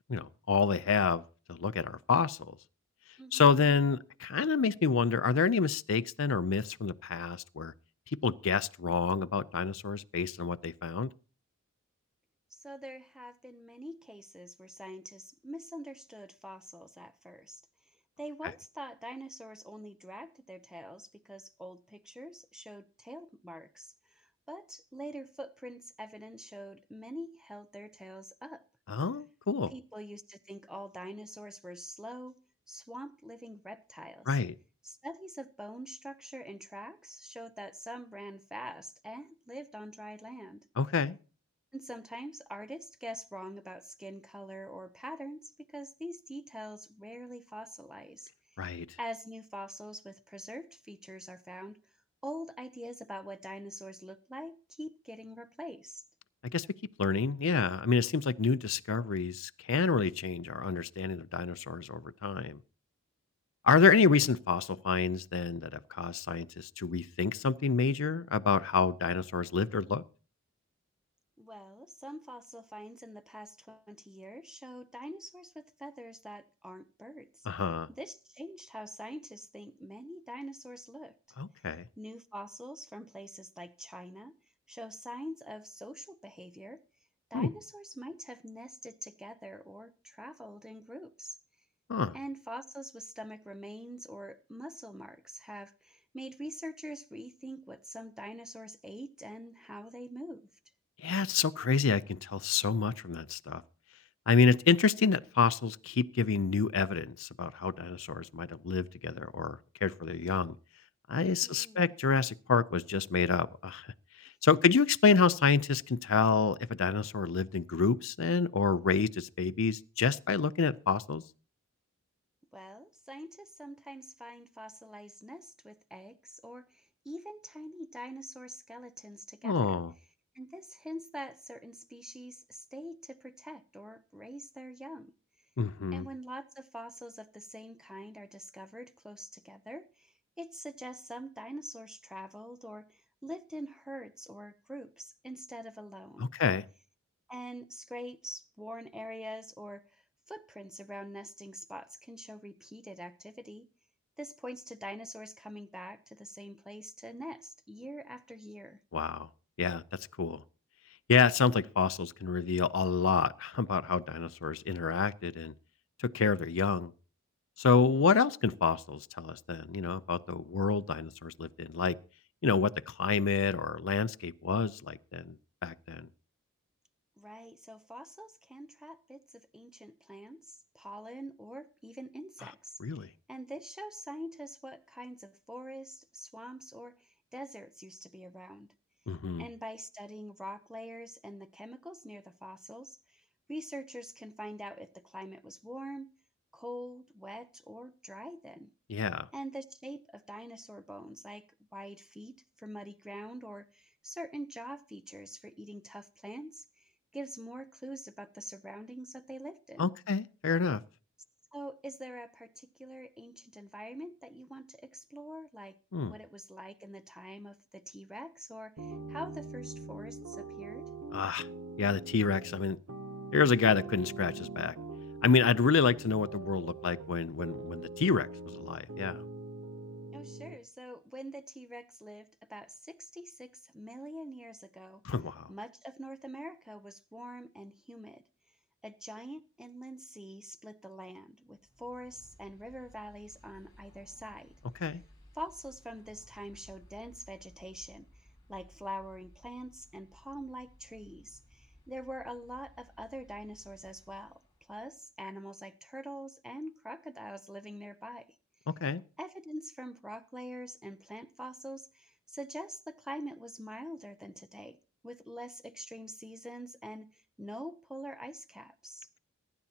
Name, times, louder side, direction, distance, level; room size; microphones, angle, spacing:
voice 1, 0.1-1.2 1.5-2.6 3.3-7.7 8.2-11.1 28.9-29.7 34.3-34.5 40.8-41.2 48.6-48.9 56.5-56.7 57.0-62.6 63.6-70.0 77.5-77.9 81.4-81.9 87.3-87.5 91.9-92.1 101.0-103.6 104.3-110.6 111.1-113.9 114.2-121.2 129.4-129.9 135.6-136.1 146.2-146.6 158.9-159.3 159.6-159.8 160.2-160.4 161.1-165.5 166.0-166.9 167.6-172.0 172.4-175.4 175.6-176.1 182.8-183.1 189.1-189.5 198.9-199.3 209.8-210.8 215.9-216.1 221.1-221.5 221.8-222.8 223.3-224.7 225.2-228.3 228.5-229.2 235.0-235.5 244.8-245.0 258.7-259.0, left 5 dB, 65° left, 0.5 m, -28 dB
voice 2, 3.2-3.7 12.5-17.6 18.2-28.6 29.7-32.4 32.7-34.4 34.8-40.6 41.7-48.6 49.0-51.8 52.2-56.0 71.4-77.5 77.9-81.1 82.0-84.3 84.7-86.8 87.3-91.4 92.1-100.5 111.2-111.9 122.5-129.8 130.3-135.1 135.9-146.3 147.3-153.7 154.2-158.8 167.7-168.3 177.2-182.8 183.3-188.7 189.4-196.1 196.5-198.7 199.3-201.5 201.7-209.9 211.5-215.8 216.0-220.9 230.1-235.0 235.5-238.2 238.8-244.5 245.3-248.1 248.5-254.4 254.7-258.3 259.2-264.8 265.0-269.1, equal, 5° right, 0.6 m, -45 dB
sound 1, 218.8-230.6, right 3 dB, 80° right, 0.9 m, -43 dB
sound 2, 241.5-255.0, equal, 20° left, 6.6 m, -60 dB
22.5 x 10.5 x 2.9 m
head